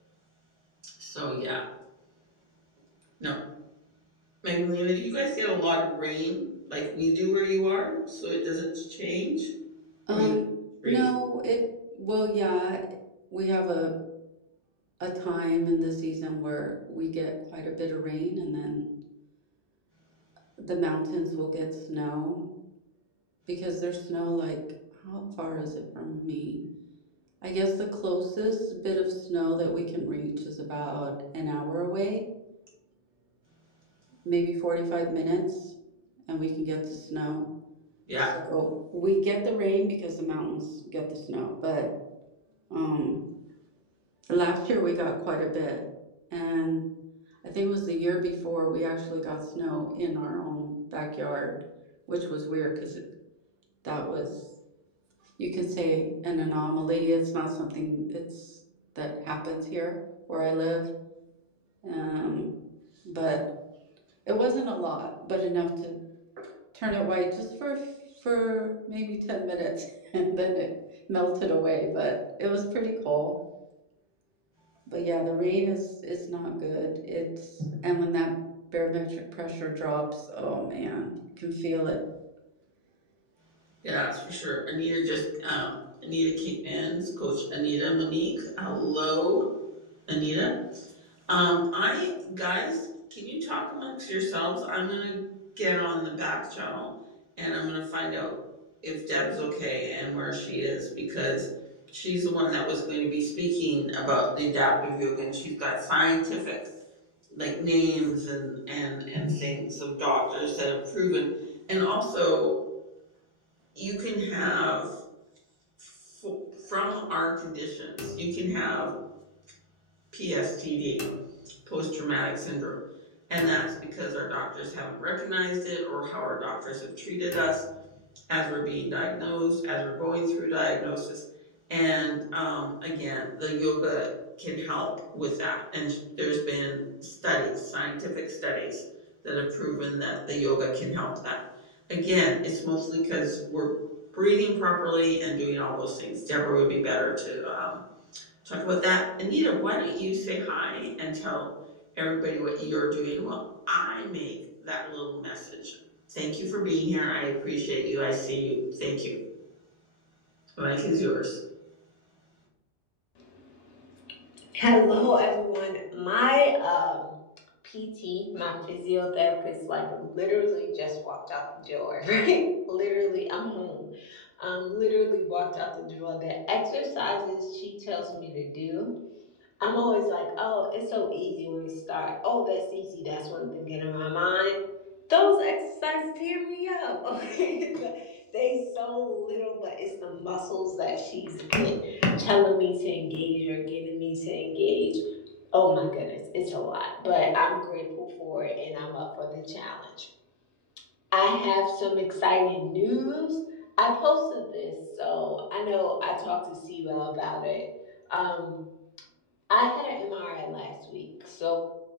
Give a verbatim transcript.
So yeah, no. Magdalena, do you guys get a lot of rain like we do where you are, so it doesn't change? Or you Um, free? no, it, well, yeah, we have a a time in the season where we get quite a bit of rain and then the mountains will get snow because there's snow like how far is it from me? I guess the closest bit of snow that we can reach is about an hour away, maybe forty-five minutes, and we can get the snow. Yeah. So we get the rain because the mountains get the snow, but um last year we got quite a bit, and I think it was the year before we actually got snow in our own backyard, which was weird because that was, you could say, an anomaly. It's not something it's that happens here where I live, um, but it wasn't a lot, but enough to turn it white just for for maybe ten minutes, and then it melted away. But it was pretty cool. But yeah, the rain is is not good. It's and when that barometric pressure drops, oh man, you can feel it. Yeah, that's for sure. Anita just um Anita came in, Coach Anita Monique. Hello, Anita. Um, I guys, can you talk amongst yourselves? I'm gonna get on the back channel and I'm gonna find out if Deb's okay and where she is, because she's the one that was going to be speaking about the adaptive yoga, and she's got scientific like names and and and things of doctors that have proven. And also you can have f- from our conditions, you can have P S T D, post-traumatic syndrome, and that's because our doctors haven't recognized it or how our doctors have treated us as we're being diagnosed, as we're going through diagnosis. And um, again, the yoga can help with that. And there's been studies, scientific studies, that have proven that the yoga can help that. Again, it's mostly because we're breathing properly and doing all those things. Deborah would be better to um, talk about that. Anita, why don't you say hi and tell everybody what you're doing while I make that little message. Thank you for being here. I appreciate you. I see you. Thank you. The mic is yours. Hello, everyone. My um, P T, my physiotherapist, like literally just walked out the door, right? Literally, I'm home. Um, literally walked out the door. The exercises she tells me to do, I'm always like, oh, it's so easy when we start. Oh, that's easy. That's one thing in my mind. Those exercises tear me up. Okay, they so little, but it's the muscles that she's telling me to engage or getting me to engage. Oh my goodness, it's a lot, but I'm grateful for it and I'm up for the challenge. I have some exciting news. I posted this, so I know I talked to Siwa about it. Um, I had an M R I last week, so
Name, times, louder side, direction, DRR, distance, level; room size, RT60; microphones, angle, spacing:
voice 1, 1.0-1.6 3.2-3.4 4.4-9.5 10.1-10.3 10.8-11.0 38.1-38.3 77.6-77.7 83.8-85.7 86.0-89.4 90.1-90.9 91.3-95.2 95.6-96.9 97.4-98.3 98.8-101.5 101.9-106.6 107.3-112.5 113.8-114.9 115.8-116.3 116.6-118.9 120.1-121.0 121.7-122.8 123.3-123.7 123.9-127.6 128.3-131.2 131.7-134.1 134.4-138.8 139.2-141.4 141.9-143.7 144.1-147.8 148.1-151.5 152.0-153.4 153.7-154.3 154.6-155.7 156.1-159.2 160.6-161.4, equal, 40° right, -4 dB, 0.8 m, -28 dB
voice 2, 10.1-10.5 10.8-11.7 12.0-12.9 13.3-14.0 15.0-18.9 20.6-22.5 23.5-24.6 25.0-26.6 27.4-32.2 34.3-35.7 36.3-37.5 38.5-38.7 38.9-41.9 42.7-43.2 44.3-45.8 46.3-46.8 47.4-51.5 52.1-53.0 53.8-54.4 55.4-58.6 59.0-60.0 60.3-60.9 61.8-62.5 63.0-63.5 64.3-66.0 66.4-67.9 68.2-69.8 70.1-70.7 71.1-73.4 74.9-78.4 78.7-82.0, right 1 dB, 80° right, 0 dB, 0.9 m, -29 dB
sound 1, 118.0-119.3 121.0-122.0 123.4-124.6 127.3-128.5, left 3 dB, 60° left, 0.7 m, -42 dB
voice 3, 164.3-167.1 167.6-172.4 172.7-178.9 179.6-184.6 185.1-185.5 185.8-195.1 195.5-200.1 201.1-203.4 203.8-207.6 208.1-208.6 209.5-211.5, left 4 dB, 80° left, 1 dB, 0.9 m, -27 dB
2.7 x 2.1 x 2.3 m, 0.90 s
omnidirectional pair, 1.2 m